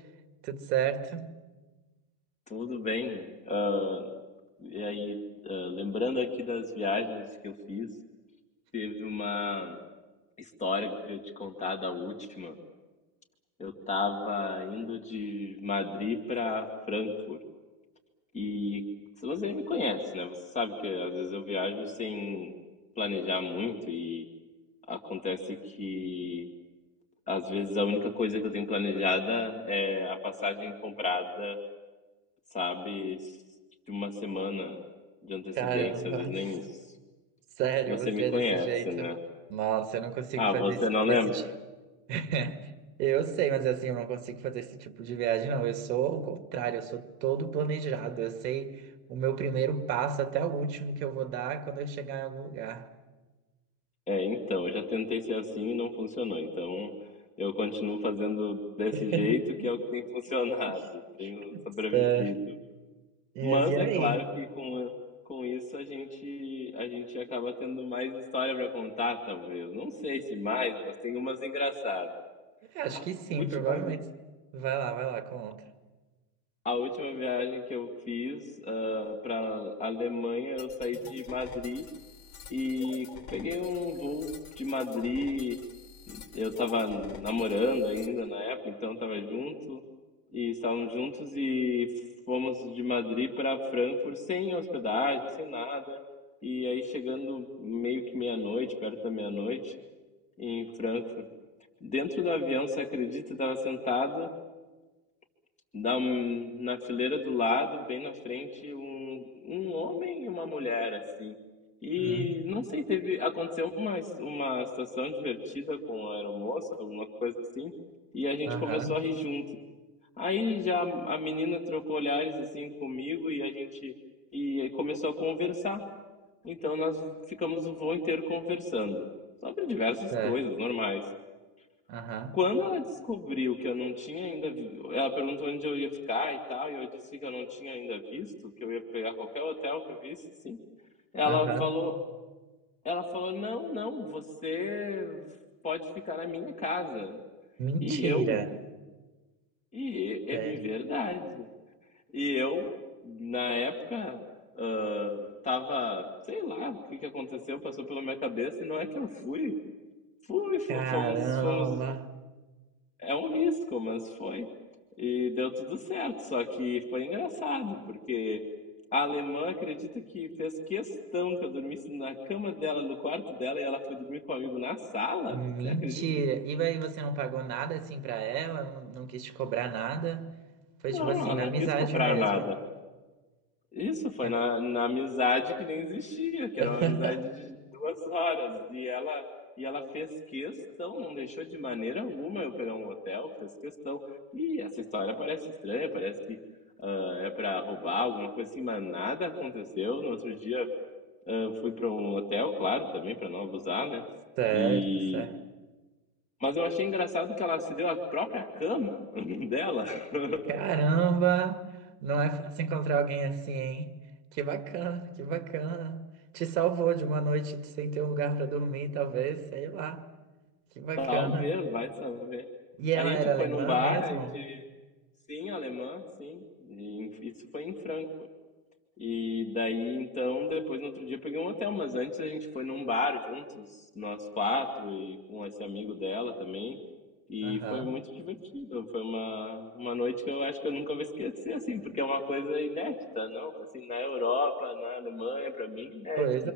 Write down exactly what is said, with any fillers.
Tudo certo? Tudo bem. Hã, e aí, hã, lembrando aqui das viagens que eu fiz, teve uma história que eu queria te contar da última. Eu estava indo de Madrid para Frankfurt e se você me conhece, né, você sabe que às vezes eu viajo sem planejar muito e acontece que, às vezes, a única coisa que eu tenho planejada é a passagem comprada, sabe, de uma semana de antecedência, às Caramba, vezes nem isso. sério, Você me você é desse conhece, jeito? né. Nossa, eu não consigo Ah, fazer você esse não esse lembra? ti eu sei, mas, assim, eu não consigo fazer esse tipo de viagem não, eu sou o contrário, eu sou todo planejado, eu sei o meu primeiro passo até o último que eu vou dar quando eu chegar em algum lugar. É, então, eu já tentei ser assim e não funcionou, então eu continuo fazendo desse jeito que é o que tem funcionado, tenho Certo. sobrevivido. Mas e Mas é claro aí? que com com isso a gente a gente acaba tendo mais história para contar talvez, não sei se mais, mas tem umas engraçadas. É, acho A que sim, última provavelmente vai lá, vai lá, conta. A última viagem que eu fiz, hã, pra Alemanha, eu saí de Madrid e peguei um voo de Madrid. Eu estava namorando ainda na época, então estava junto, e estávamos juntos e fomos de Madrid para Frankfurt sem hospedagem, sem nada. E aí chegando meio que meia-noite, perto da meia-noite, em Frankfurt, dentro do avião, você acredita, eu estava sentado na na fileira do lado, bem na frente, um um homem e uma mulher, assim. Hum. E não sei, teve aconteceu uma uma situação divertida com a aeromoça, alguma coisa assim, e a gente começou a Aham. rir junto. Aí já a menina trocou olhares, assim, comigo e a gente e aí começou a conversar. Então nós ficamos o voo inteiro conversando, sobre diversas Certo. coisas normais. Aham. Quando ela descobriu que eu não tinha ainda vi ela perguntou onde eu ia ficar e tal, e eu disse que eu não tinha ainda visto, que eu ia pegar qualquer hotel que eu visse, assim. Ela Aham. falou ela falou: "Não, não, você pode ficar na minha casa". E eu Mentira. e é é Sério? verdade. E eu, na época, hã, estava sei lá o que que aconteceu, passou pela minha cabeça e não é que eu fui. Fui, fo fomos fomos Caramba. É um risco, mas foi. E deu tudo certo, só que foi engraçado, porque a alemã acredita que fez questão que eu dormisse na cama dela, no quarto dela, e ela foi dormir comigo na sala? Você acredita? Mentira. E aí você não pagou nada, assim, pra ela? Não não quis te cobrar nada? Foi, tipo Não, assim, ela na não quis amizade cobrar mesmo? nada. Isso, foi na na amizade que nem existia, que era uma amizade de duas horas, e ela e ela fez questão, não deixou de maneira alguma eu pegar um hotel, fez questão. E essa história parece estranha, parece que, hã, é pra roubar, alguma coisa assim, mas nada aconteceu. No outro dia, hã, fui pra um hotel, claro, também pra não abusar, né, Certo, e certo. mas eu achei engraçado que ela cedeu a própria cama dela. Caramba! Não é fácil encontrar alguém assim, hein. Que bacana, que bacana. Te salvou de uma noite de sem ter um lugar pra dormir, talvez, sei lá. Que bacana. Talvez, vai saber. E A ela gente era foi num alemã bar mesmo? de sim, alemã, sim, e isso foi em Frankfurt. E daí, então, depois no outro dia eu peguei um hotel, mas antes a gente foi num bar juntos, nós quatro e com esse amigo dela também, e foi Aham. muito divertido. Foi uma uma noite que eu acho que eu nunca vou esquecer, assim, porque é uma coisa inédita, não, assim, na Europa, na Alemanha, pra mim, Pois é. inédito.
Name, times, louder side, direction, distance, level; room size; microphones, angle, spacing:
voice 1, 0.4-1.3 35.5-36.6 37.6-39.1 39.5-40.8 41.0-41.4 42.1-42.7 43.0-52.9 58.9-59.7 60.6-60.8 61.2-62.4 63.3-64.2 72.7-74.1 74.5-75.6 112.0-112.4 118.5-119.0 130.1-130.4 131.9-132.4 141.3-141.7 147.6-148.5 150.3-150.6 160.7-162.1 175.3-180.3 180.8-182.4 184.2-184.4 186.6-187.2 204.4-204.9 205.1-205.3 210.5-214.0 214.3-220.1 220.8-221.6 222.8-224.3 237.4-238.0 246.2-246.5, right 7 dB, 75° right, 2.2 m, -31 dB
voice 2, 2.5-4.1 4.6-5.2 5.4-7.9 8.7-9.8 10.4-12.6 13.6-17.4 18.3-18.8 19.2-22.5 23.0-24.3 24.9-26.5 27.3-31.6 32.5-33.3 33.9-34.8 35.2-36.6 37.9-39.2 40.4-41.3 54.1-56.9 57.4-62.3 63.4-64.9 65.3-72.1 72.9-73.0 73.4-74.0 76.6-81.9 82.5-85.6 86.1-89.8 90.3-91.9 92.3-96.0 96.4-99.8 100.4-101.2 101.8-104.3 105.7-111.3 111.8-117.7 118.1-119.4 120.2-123.9 124.3-125.8 126.4-129.1 129.4-131.0 132.3-140.2 140.4-140.6 141.1-142.0 142.8-145.3 145.6-147.2 147.8-148.4 149.7-151.5 152.1-152.7 153.0-154.2 154.5-159.5 160.3-161.8 163.0-164.5 165.0-168.4 168.9-175.4 175.6-175.9 180.9-182.6 183.7-187.3 187.7-189.2 189.6-190.5 190.8-193.3 193.6-194.0 194.3-196.4 196.8-200.7 201.3-204.0 204.5-205.3 206.4-210.4 221.0-222.5 223.0-224.6 225.3-228.1 229.0-233.6 233.9-236.8 237.3-246.3, left 3 dB, 15° left, 2.4 m, -32 dB
sound 1, 80.6-88.1, left 6 dB, 35° left, 2.7 m, -47 dB
27.0 x 25.5 x 7.7 m
supercardioid pair, 165°, 50 cm